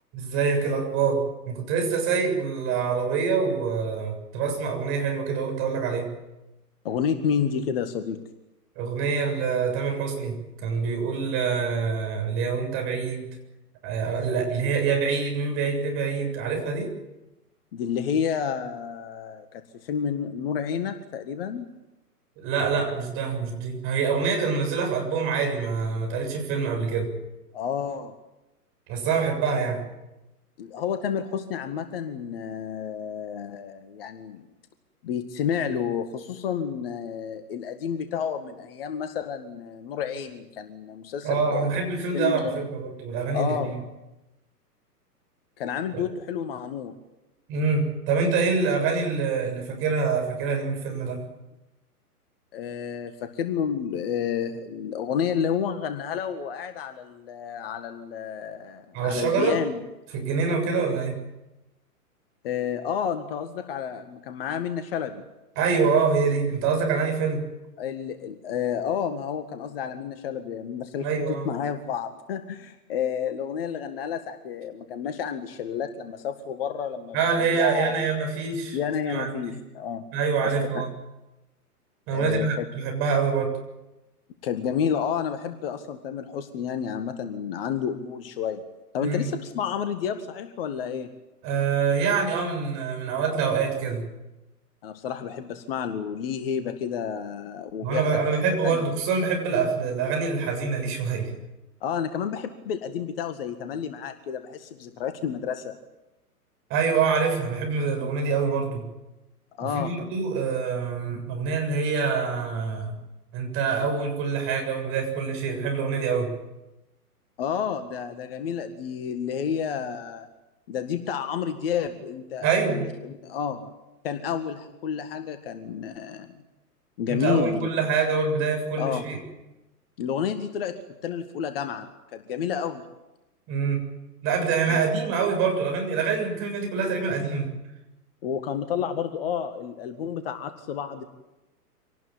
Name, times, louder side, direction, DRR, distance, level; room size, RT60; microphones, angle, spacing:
voice 1, 0.1-6.1 8.8-10.4 10.6-13.3 13.8-16.9 22.4-27.1 28.9-29.8 41.2-43.8 45.9-46.0 47.5-51.2 58.9-59.6 60.1-61.2 65.6-67.4 71.0-71.5 77.1-78.8 79.1-79.6 80.1-80.9 82.1-83.6 89.0-89.3 91.4-94.0 97.8-101.3 106.7-108.8 109.6-113.0 113.3-116.3 122.4-122.9 127.1-129.2 133.5-133.9 134.2-137.6, right 5 dB, 25° right, 3 dB, 7.3 m, -25 dB
voice 2, 6.8-8.2 17.7-21.7 27.5-28.1 30.6-34.4 35.0-41.7 42.1-42.6 43.3-43.8 45.6-46.9 52.5-59.8 62.4-65.2 67.8-77.2 77.4-78.1 78.7-80.1 80.4-80.5 82.1-82.7 84.4-88.7 88.9-91.1 94.8-98.1 98.6-98.8 101.8-105.8 109.6-109.9 117.4-120.3 120.7-123.7 124.0-126.3 127.0-127.7 128.8-129.0 130.0-130.7 131.0-132.8 134.7-134.8 138.2-141.0, left 7 dB, 35° left, 9 dB, 1.9 m, -30 dB
26.0 x 18.5 x 9.0 m, 0.98 s
figure-of-eight pair, 120°, 47 cm